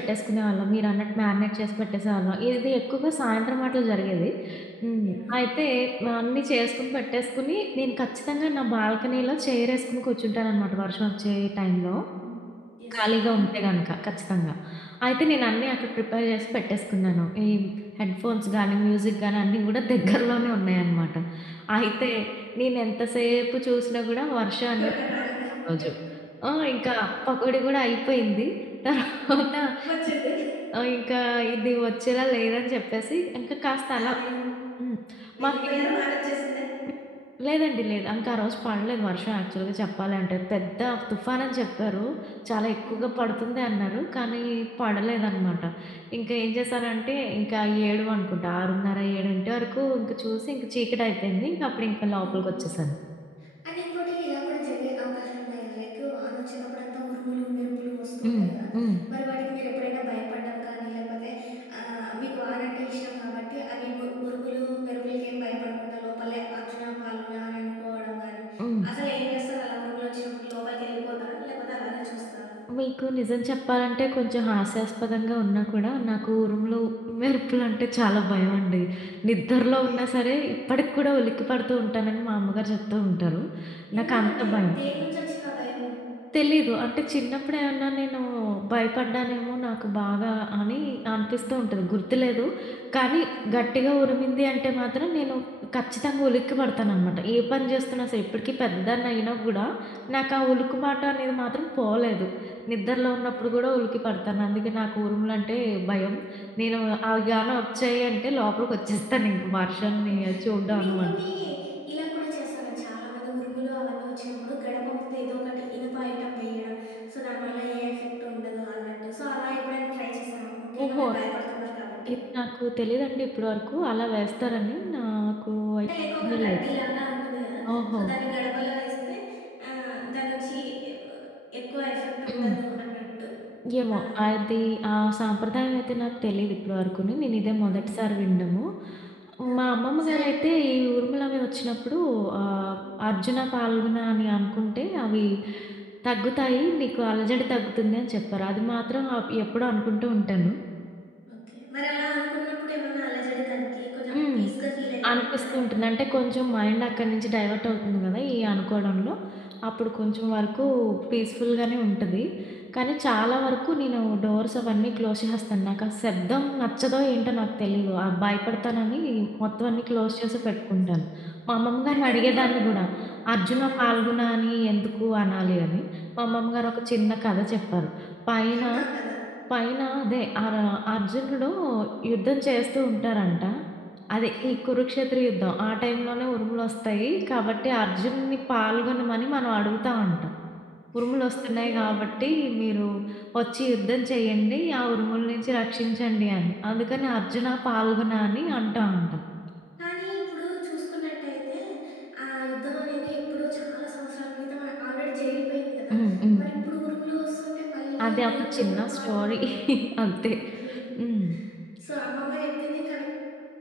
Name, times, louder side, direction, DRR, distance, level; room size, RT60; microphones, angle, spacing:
voice 1, 0.0-12.1 12.9-24.9 25.7-25.9 26.4-28.5 28.8-29.9 30.7-34.2 34.8-36.0 37.4-53.0 58.2-59.0 68.6-68.9 72.7-84.7 86.3-95.4 95.7-111.1 120.8-121.2 122.1-125.9 126.2-126.6 127.7-128.1 132.3-132.6 133.6-139.1 139.4-145.8 146.0-150.6 154.1-154.5 155.0-178.8 179.5-183.6 184.1-190.3 190.9-199.2 205.9-206.5 208.0-211.4, equal, ahead, 1 dB, 0.4 m, -26 dB
voice 2, 5.0-5.3 12.1-12.4 12.8-13.0 13.2-13.5 21.9-22.2 24.8-25.5 25.8-25.9 26.7-27.0 29.2-29.4 29.8-30.5 33.9-34.4 35.4-36.7 42.8-43.1 52.2-52.6 53.6-72.5 76.6-76.8 79.8-80.0 83.9-86.0 93.2-93.5 100.4-100.6 103.0-103.7 110.2-110.4 110.7-122.1 125.8-131.2 131.5-133.3 133.9-134.3 137.7-138.2 139.4-139.6 140.1-140.5 141.3-141.4 142.8-142.9 151.3-156.0 159.9-160.2 170.0-170.6 171.9-172.8 173.5-173.9 176.6-176.8 178.5-179.2 184.4-184.5 191.0-192.0 199.8-206.0 206.4-209.8 210.3-210.8 211.3-211.4 211.8-213.0, equal, 85° left, -8 dB, 3.3 m, -32 dB
14.5 x 6.8 x 5.1 m, 2.3 s
head